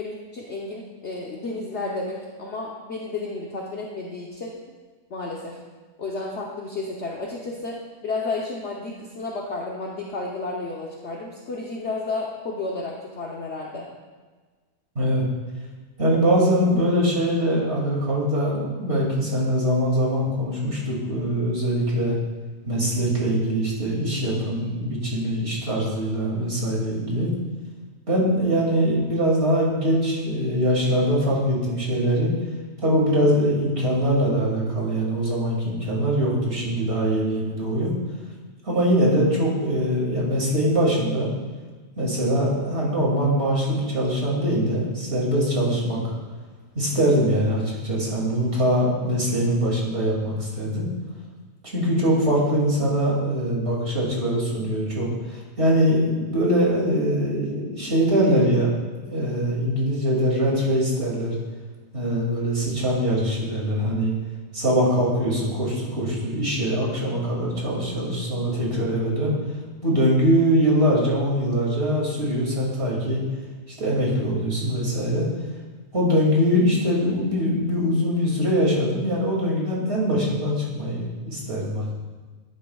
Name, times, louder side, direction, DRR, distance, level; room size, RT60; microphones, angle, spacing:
voice 1, 0.0-4.8 5.1-5.6 6.0-13.9, left 3 dB, 50° left, -3 dB, 1.1 m, -32 dB
voice 2, 16.0-22.1 22.7-27.3 28.1-32.3 32.8-37.9 38.6-41.3 42.0-46.0 46.7-50.9 51.7-58.7 59.0-61.4 61.9-64.1 64.5-69.3 69.8-73.2 73.8-75.3 75.9-81.9, equal, 40° right, -4 dB, 2.8 m, -22 dB
11.0 x 10.5 x 2.4 m, 1.4 s
omnidirectional pair, 1.8 m